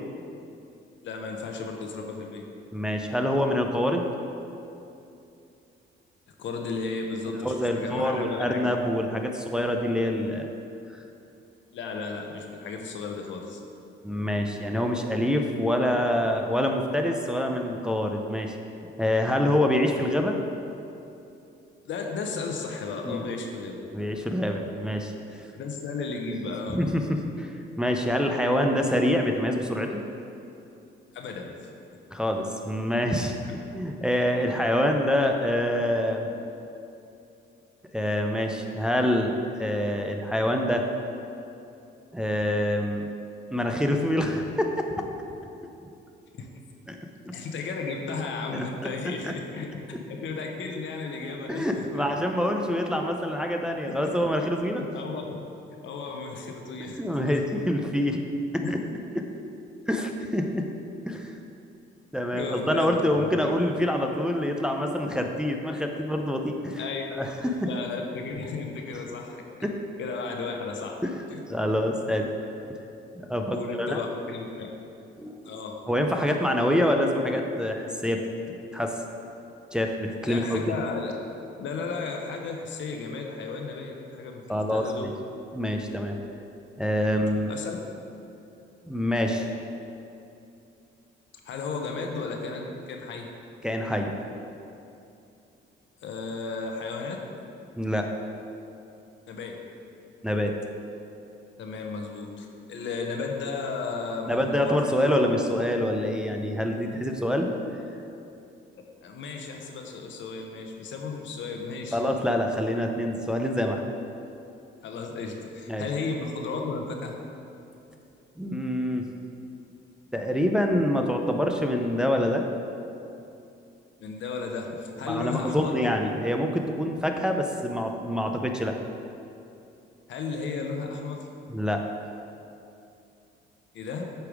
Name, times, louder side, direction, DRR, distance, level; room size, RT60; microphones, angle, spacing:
voice 1, 1.0-2.5 6.4-8.7 11.7-13.6 21.8-23.8 25.6-26.8 31.1-31.7 33.5-33.6 46.4-46.5 47.3-52.1 54.0-54.1 54.9-55.4 55.7-57.3 58.6-58.7 62.3-63.4 66.8-67.0 67.6-69.7 70.0-71.0 71.3-71.4 73.5-74.7 75.4-75.8 80.2-81.2 81.6-85.1 87.5-87.8 91.4-93.3 96.0-97.3 99.3-99.6 101.6-105.4 109.0-112.0 114.8-117.2 124.0-125.8 130.1-131.3 133.7-134.0, left 4 dB, 70° left, 2 dB, 0.8 m, -34 dB
voice 2, 2.7-4.1 7.3-10.5 14.0-18.6 19.0-20.4 23.1-23.2 23.9-25.1 26.7-30.0 32.1-33.4 33.7-36.3 37.9-40.8 42.1-43.1 43.5-45.1 46.9-47.0 48.5-48.6 49.2-49.3 51.5-54.8 57.0-58.2 58.5-58.8 59.1-59.3 59.9-60.7 61.1-61.4 62.1-66.8 67.1-67.7 69.6-69.8 71.0-71.2 71.5-72.3 73.2-74.0 75.2-78.2 78.7-79.0 79.7-80.6 84.5-85.1 85.5-86.2 86.8-87.5 88.9-89.5 93.6-94.1 97.8-98.1 100.2-100.5 104.3-107.5 111.9-113.8 115.7-115.9 118.4-119.1 120.1-122.4 125.0-128.8 131.5-131.8, left 1 dB, 5° right, 2 dB, 0.5 m, -26 dB
7.9 x 3.5 x 4.9 m, 2.7 s
cardioid pair, 90°, 20 cm